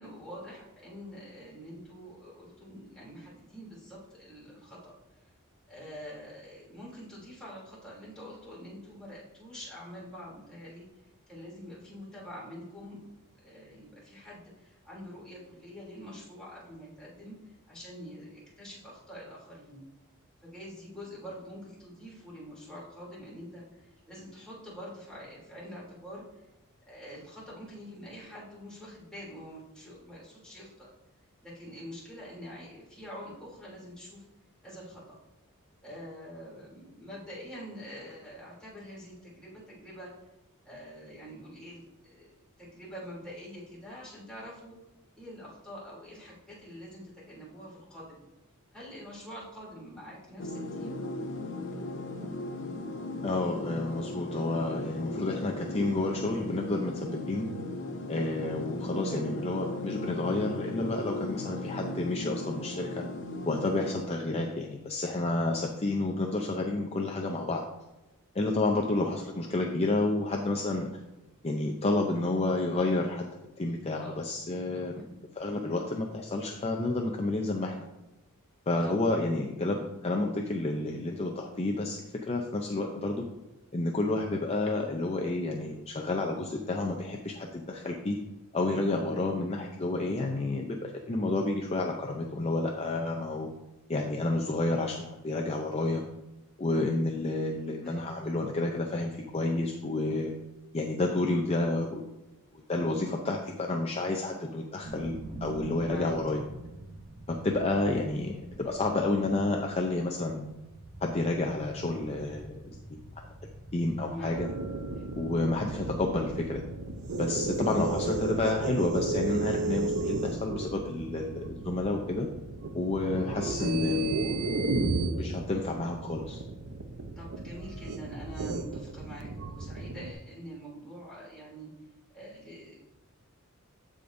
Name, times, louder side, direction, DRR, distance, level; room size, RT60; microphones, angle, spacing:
voice 1, 0.0-4.9 5.7-13.0 13.3-17.4 17.7-19.8 20.4-26.4 26.9-30.9 31.4-34.2 34.6-35.1 35.8-40.1 40.6-42.3 42.6-44.8 45.2-48.2 48.7-51.0 74.0-74.2 74.7-75.2 78.8-79.0 97.8-98.0 105.8-106.1 114.1-114.6 115.0-115.2 127.2-131.7 132.1-132.8, equal, 5° left, -7 dB, 3.0 m, -46 dB
sound 1, 50.4-64.1, left 1 dB, 60° left, 1.0 m, -37 dB
voice 2, 53.2-57.5 58.1-63.0 63.5-67.6 68.3-70.9 71.4-73.3 73.6-75.1 75.3-77.9 78.7-83.2 83.7-88.2 88.5-93.5 93.9-96.0 96.6-100.3 100.7-102.1 102.7-106.4 107.3-110.5 111.0-113.3 113.7-114.5 115.1-116.7 117.2-122.3 122.7-124.1 125.2-126.4, left 2 dB, 30° left, 1 dB, 0.6 m, -30 dB
sound 2, 104.8-119.4, right 2 dB, 65° right, 1.5 m, -45 dB
sound 3, 114.3-130.1, right 2 dB, 90° right, 0.7 m, -33 dB
14.5 x 5.0 x 2.7 m, 1.0 s
head